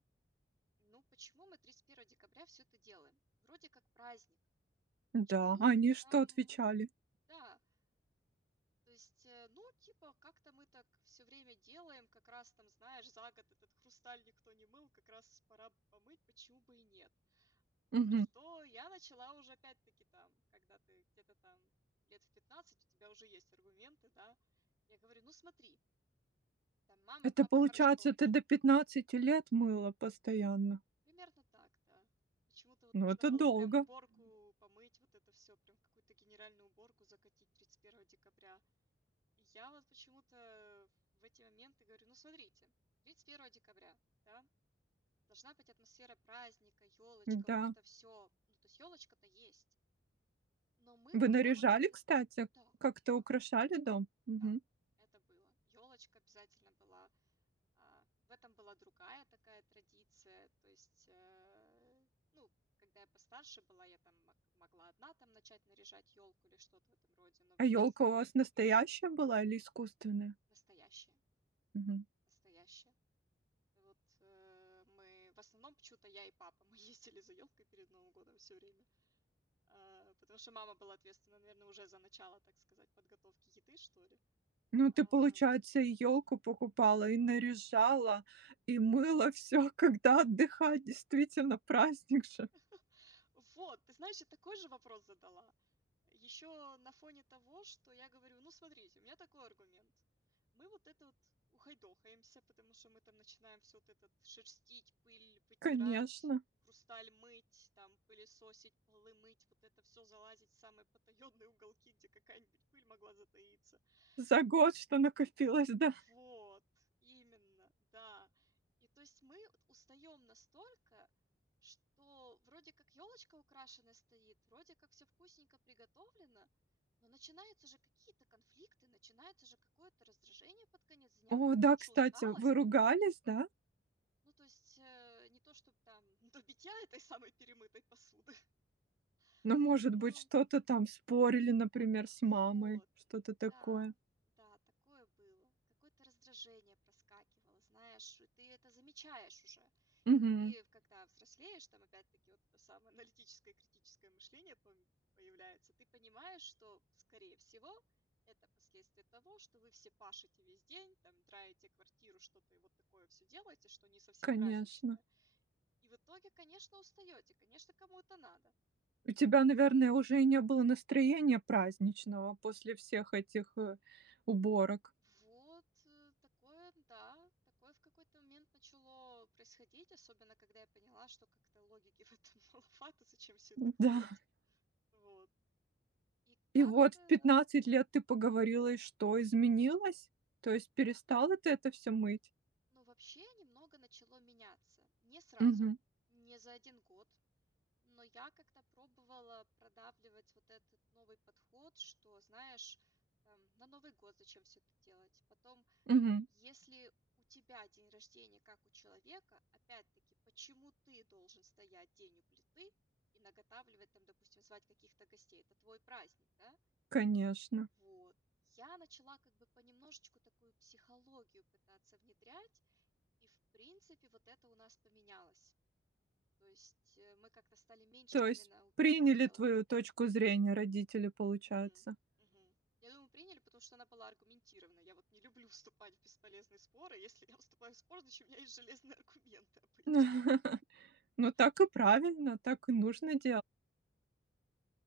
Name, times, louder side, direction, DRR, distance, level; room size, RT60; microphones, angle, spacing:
voice 1, 0.8-4.4 5.3-5.7 6.0-6.6 7.3-7.6 8.9-13.4 13.8-17.6 18.1-19.8 20.1-21.7 22.1-22.2 22.5-24.4 24.9-25.8 26.9-27.3 27.7-28.1 31.0-32.1 32.5-35.8 36.1-38.6 39.4-40.9 41.1-42.7 43.0-44.0 44.3-44.5 45.3-49.6 50.8-51.6 52.5-52.7 53.1-53.2 54.4-54.5 55.0-57.1 57.8-62.5 62.8-66.7 67.2-67.8 68.1-68.3 70.5-71.2 72.3-72.9 73.7-79.2 79.7-82.4 82.7-84.2 84.9-85.6 92.5-95.7 96.0-99.9 100.5-101.1 101.5-103.9 104.2-106.3 106.6-109.4 109.6-114.3 116.0-118.6 118.9-121.1 121.6-126.5 127.0-131.4 131.8-132.5 134.2-138.5 139.2-139.5 139.8-140.3 142.2-142.9 143.5-144.0 144.4-144.6 144.9-145.5 145.8-150.1 150.4-154.9 155.2-157.8 158.3-161.7 162.0-165.4 165.8-168.5 175.0-176.1 176.4-177.3 177.6-177.8 178.1-181.3 181.5-184.1 184.5-184.6 184.9-185.3 186.3-187.4 192.7-195.7 196.1-197.0 197.8-200.6 200.9-203.0 203.2-205.1 205.4-205.9 206.3-206.9 207.3-209.4 209.7-209.8 210.3-212.7 213.1-216.6 217.7-218.1 218.4-220.1 220.4-222.9 223.2-225.5 226.4-228.7 229.0-229.4 231.4-231.9 232.2-232.6 232.8-240.0 242.7-243.1, right 3 dB, 20° right, 3.0 m, -61 dB
voice 2, 5.1-6.9 17.9-18.3 27.4-30.8 32.9-33.8 47.3-47.7 51.1-52.5 52.8-54.6 67.6-70.3 71.7-72.0 84.7-92.5 105.6-106.4 114.2-116.0 131.3-133.5 139.4-142.8 143.1-143.9 150.1-150.5 164.2-165.0 169.2-174.8 183.6-184.1 186.5-190.1 190.4-192.2 195.4-195.8 205.9-206.3 216.9-217.7 228.1-228.4 228.8-232.0 239.9-240.9 241.2-243.4, right 5 dB, 55° right, 0.4 m, -32 dB
open air
head